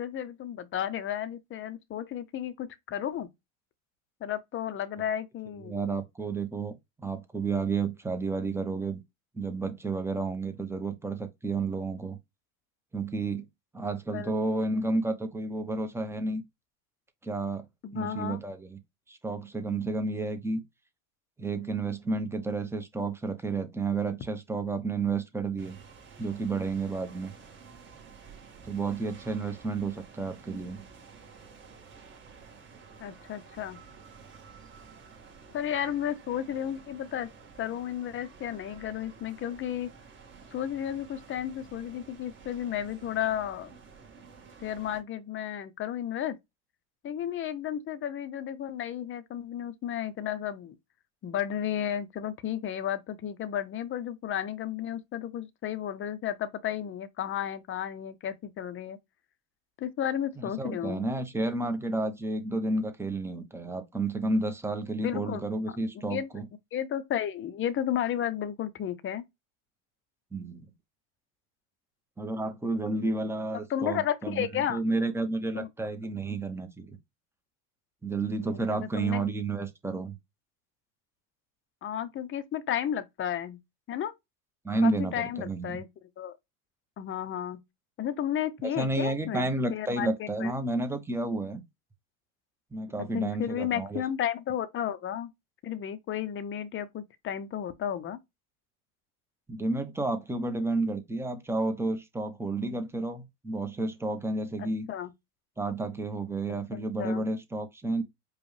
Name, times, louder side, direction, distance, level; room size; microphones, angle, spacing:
voice 1, 0.0-3.3 4.2-5.7 14.1-14.3 17.8-18.4 33.0-33.8 35.5-37.3 37.6-39.9 40.5-43.7 44.6-46.4 47.0-50.7 51.2-59.0 59.8-61.0 65.0-65.4 66.1-66.3 66.7-69.2 73.7-74.8 75.5-75.7 78.5-79.2 81.8-83.6 83.9-84.1 84.8-85.9 86.2-86.4 87.0-87.6 88.0-90.5 93.1-95.3 95.6-98.2 104.6-105.1 106.7-107.3, left 10 dB, 30° left, 0.7 m, -33 dB
voice 2, 5.6-9.0 9.3-12.2 12.9-13.4 13.7-16.4 17.2-17.6 17.9-18.8 19.1-20.6 21.4-25.8 26.2-27.3 28.6-30.8 60.4-66.5 70.3-70.7 72.2-77.0 78.0-80.2 84.6-85.8 88.6-91.6 92.7-94.0 99.5-104.9 105.6-108.0, right 3 dB, 5° right, 0.8 m, -31 dB
sound 1, 25.6-45.0, right 5 dB, 25° right, 1.5 m, -51 dB
5.1 x 2.4 x 3.2 m
supercardioid pair, 120°, 43 cm